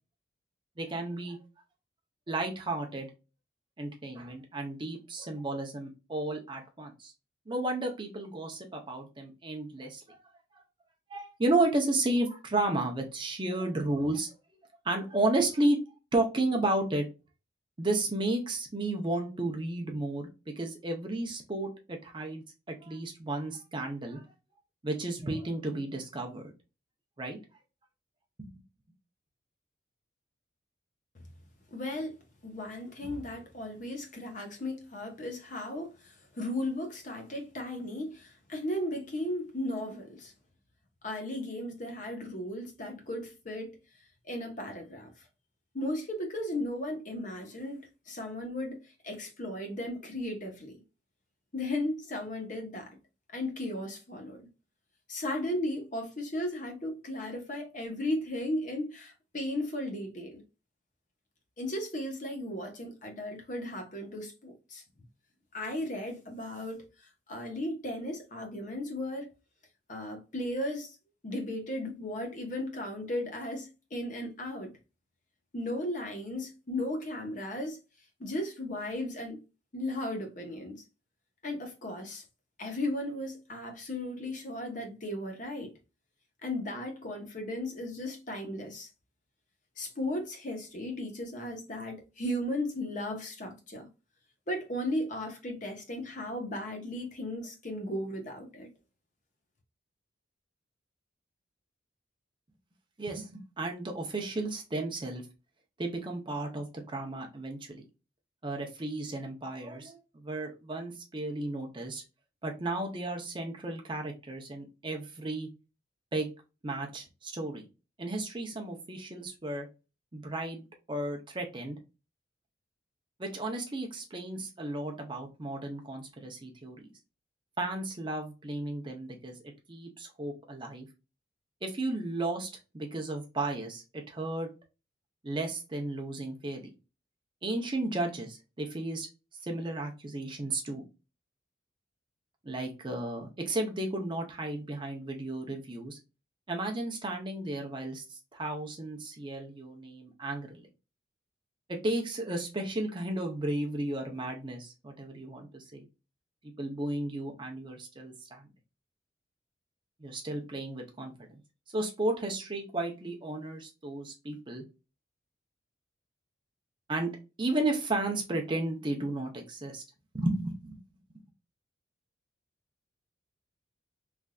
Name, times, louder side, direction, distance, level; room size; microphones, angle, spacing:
voice 1, 0.8-1.4 2.3-3.1 3.8-7.1 7.5-10.2 10.5-10.6 11.1-14.3 14.8-15.8 16.1-17.1 17.8-20.3 20.6-24.2 24.8-26.5 27.2-27.4 28.4-28.5 103.0-105.2 105.8-107.8 108.4-112.0 112.4-115.5 116.1-116.3 116.6-117.7 118.0-119.7 120.1-121.8 123.2-126.9 127.6-129.4 129.7-130.9 131.6-132.5 132.7-134.5 135.2-136.7 137.4-139.1 139.4-140.8 142.4-146.0 146.5-150.6 151.7-155.9 156.4-158.5 160.0-161.3 161.7-164.6 166.9-167.1 167.4-169.8 170.1-170.8, right 2 dB, 25° right, 0.6 m, -33 dB
voice 2, 31.7-32.2 32.4-40.3 41.0-43.8 44.3-45.3 45.7-50.8 51.5-53.0 53.3-54.5 55.1-60.4 61.6-64.8 65.5-69.3 69.9-71.0 71.2-74.7 75.5-77.8 78.2-79.4 79.7-80.8 81.4-82.2 82.6-85.7 86.4-88.9 89.8-93.9 94.5-98.7, left 1 dB, 40° left, 0.9 m, -36 dB
3.3 x 2.6 x 2.3 m
head